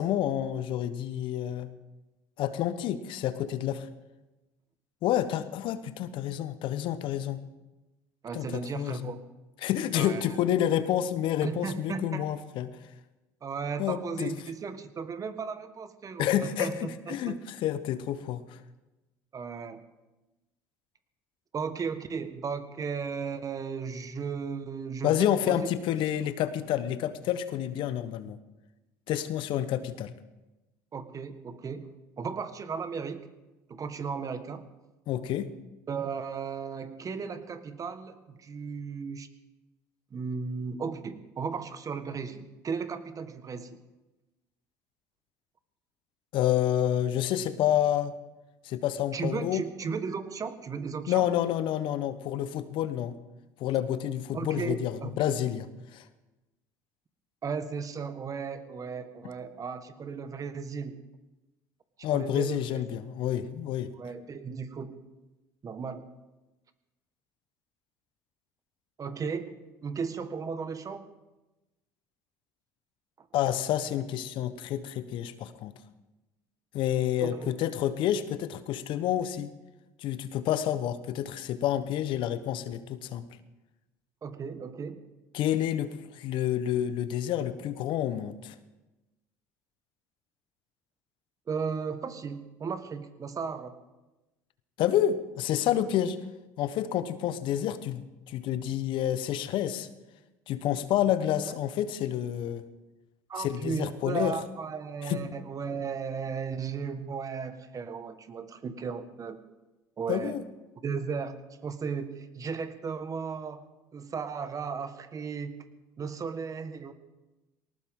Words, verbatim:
Sincèrement, j'aurais dit euh, Atlantique, c'est à côté de l'Afrique. Ouais, t'as, ah ouais, putain, t'as raison, t'as raison, t'as raison. Ouais, Putain, ça t'as veut dire, trop raison. frérot. Tu, tu Ouais. connais les réponses, mes réponses mieux que moi, frère. Ouais, t'as Oh, posé t'es- une question, tu t'avais même pas la réponse, frérot. Frère, t'es trop fort. Ouais. Ok, ok. Donc, euh, je, je vais Vas-y, te on fait un poser. petit peu les, les capitales. Les capitales, je connais bien normalement. Teste-moi sur une capitale. Ok, ok. On va partir à l'Amérique, le continent américain. Ok. Euh, quelle est la capitale du... Hmm, ok, on va partir sur le Brésil. Quelle est la capitale du Brésil? Euh, je sais, c'est pas, c'est pas São Tu veux, tu, tu Paulo. veux des options? Tu veux des Non, options? non, non, non, non, non. Pour le football, non. Pour la beauté du football, Ok. je vais dire Brasilia. Ouais, c'est chaud. Ouais, ouais, ouais. Ah, tu connais le Brésil. Tu Oh, le connais bien le Brésil, j'aime bien. Brésil. Oui, oui. Ouais, pays du foot. Normal. Ok. Une question pour moi dans les champs? Ah, ça, c'est une question très, très piège, par contre. Et euh, Ok. peut-être piège, peut-être que je te mens aussi. Tu, tu peux pas savoir. Peut-être que c'est pas un piège et la réponse, elle est toute simple. Ok, ok. Quel est le, le, le, le désert le plus grand au monde? Euh, facile. En Afrique, la Sahara. T'as vu? C'est ça le piège. En fait, quand tu penses désert, tu, tu te dis euh, sécheresse. Tu penses pas à la glace. En fait, c'est le, c'est Ah le désert putain, polaire. ouais, ouais, j'ai, ouais, frérot, tu m'as truqué en fait. T'as vu? Ouais, désert, je pensais directement au Sahara, Afrique, le soleil.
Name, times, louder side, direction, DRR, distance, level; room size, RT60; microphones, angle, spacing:
voice 1, 0.0-1.7 2.4-3.9 5.0-7.4 8.3-9.1 9.6-12.7 13.8-14.4 16.2-18.6 25.0-28.4 29.1-30.1 35.1-35.5 46.3-48.1 48.6-49.6 51.1-53.1 53.6-55.7 55.9-56.0 62.0-63.9 73.3-75.7 76.7-79.5 80.0-83.2 85.3-88.5 94.8-96.2 96.6-99.9 100.5-102.6 103.4-104.3 105.0-105.2 110.1-110.4, left 11 dB, 60° left, 13 dB, 1.0 m, -29 dB
voice 2, 8.2-9.3 9.9-10.4 11.4-12.2 13.4-17.3 19.3-19.8 21.5-25.6 30.9-33.2 33.7-34.6 35.9-39.3 40.1-43.8 49.1-51.3 54.3-55.5 57.4-61.0 62.1-62.9 63.9-65.1 65.6-66.1 69.0-71.1 73.2-73.3 77.2-77.5 84.2-85.0 91.5-93.8 101.4-101.5 103.3-109.4 110.0-110.4 110.8-113.6 113.9-115.6 116.0-116.9, right 5 dB, 40° right, 10 dB, 1.5 m, -35 dB
19.0 x 19.0 x 3.8 m, 1.1 s
hypercardioid pair, 65°, 9 cm